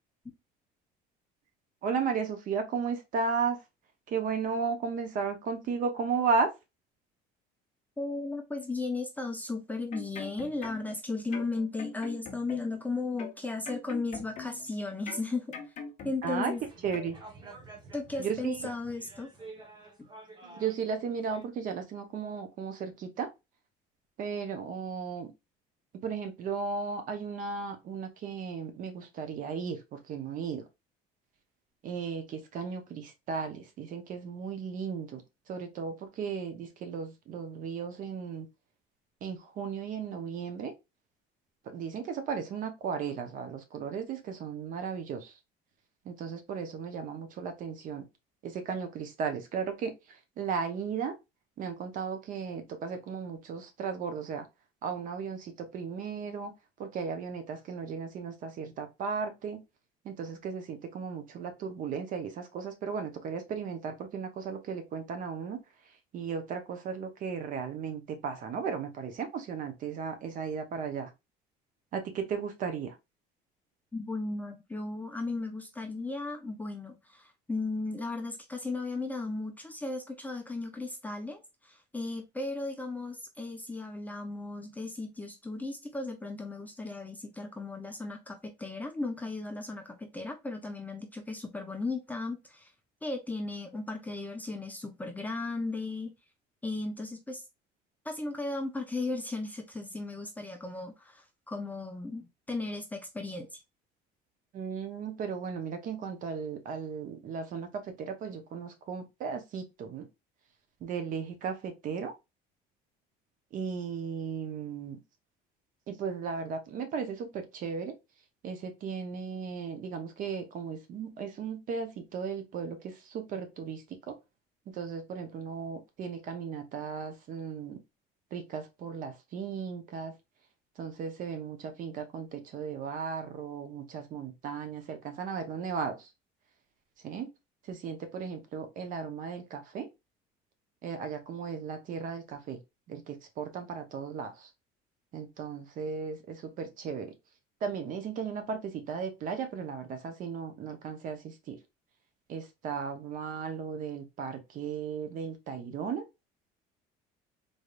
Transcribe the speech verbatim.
Hola María Sofía, ¿cómo estás? Qué bueno conversar contigo, ¿cómo vas? Hola, pues bien, he estado súper bien. La verdad es que últimamente había estado mirando como qué hacer con mis vacaciones. Ay, Entonces, qué chévere. ¿tú qué has Yo sí, pensado de esto? yo sí las he mirado porque ya las tengo como, como cerquita, pero, por ejemplo, hay una, una que me gustaría ir porque no he ido, eh, que es Caño Cristales. Dicen que es muy lindo, sobre todo porque dice que los, los ríos en, en junio y en noviembre, dicen que eso parece una acuarela, o sea, los colores dicen que son maravillosos. Entonces, por eso me llama mucho la atención ese Caño Cristales. Claro que la ida me han contado que toca hacer como muchos transbordos, o sea, a un avioncito primero, porque hay avionetas que no llegan sino hasta cierta parte. Entonces, que se siente como mucho la turbulencia y esas cosas. Pero bueno, tocaría experimentar porque una cosa es lo que le cuentan a uno y otra cosa es lo que realmente pasa, ¿no? Pero me parece emocionante esa, esa ida para allá. ¿A ti qué te gustaría? Bueno, yo a mí me gustaría, bueno, mm, la verdad es que casi no había mirado mucho, sí había escuchado de Caño Cristales, eh, pero digamos, eh, si hablamos de sitios turísticos, de pronto me gustaría visitar como la zona cafetera. Nunca he ido a la zona cafetera, pero también me han dicho que es súper bonita, que tiene un parque de diversiones súper grande. eh, entonces, pues, casi nunca he ido a un parque de diversiones, entonces sí me gustaría como, como tener esta experiencia. Mm, pero bueno, mira que en cuanto al, al- la zona cafetera, pues yo conozco un pedacito, ¿no? Del eje cafetero y, y pues la verdad me parece súper chévere. Ese tiene, digamos que como es, un- es un pedacito del pueblo que es súper turístico, entonces por ejemplo uno tiene caminatas mm, ricas por las fincas, entonces se ve mucha finca con techo de barro, muchas montañas, se alcanzan a ver los nevados. ¿Sí? Se siente, por ejemplo, el aroma del café, eh, allá como es la tierra del café, del que exportan para todos lados. Entonces, es súper chévere. También me dicen que hay una partecita de playa, pero la verdad es así, no, no alcancé a asistir. Estaba lo del parque del Tayrona,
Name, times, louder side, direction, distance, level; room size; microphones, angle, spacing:
voice 1, 1.8-3.6 4.1-6.5 16.2-16.5 16.8-17.2 18.2-18.7 20.6-23.3 24.2-25.3 26.0-30.6 31.8-35.2 35.5-38.5 39.2-40.7 41.7-45.3 46.0-48.0 48.4-51.1 51.6-54.5 54.8-56.5 56.8-59.6 60.0-65.6 66.1-71.1 71.9-73.0 104.5-110.1 110.8-112.1 113.5-115.0 115.9-117.9 118.4-124.1 124.7-127.8 128.3-130.1 130.8-136.1 137.0-137.3 137.7-139.9 140.8-142.6 142.9-144.5 145.1-147.1 147.6-151.6 152.3-156.0, right 6 dB, 50° right, 1.0 m, -35 dB
voice 2, 8.0-15.5 16.0-16.6 17.9-19.3 20.0-20.1 73.9-92.7 93.0-96.1 96.6-97.4 98.0-103.6, left 3 dB, 10° left, 0.6 m, -36 dB
sound 1, 9.7-11.0 11.3-12.8 13.2-14.7 15.1-16.6 16.9-17.1, left 6 dB, 40° left, 1.0 m, -43 dB
sound 2, 16.5-21.4, right 3 dB, 25° right, 1.2 m, -50 dB
4.0 x 3.4 x 2.4 m
cardioid pair, 150°, 18 cm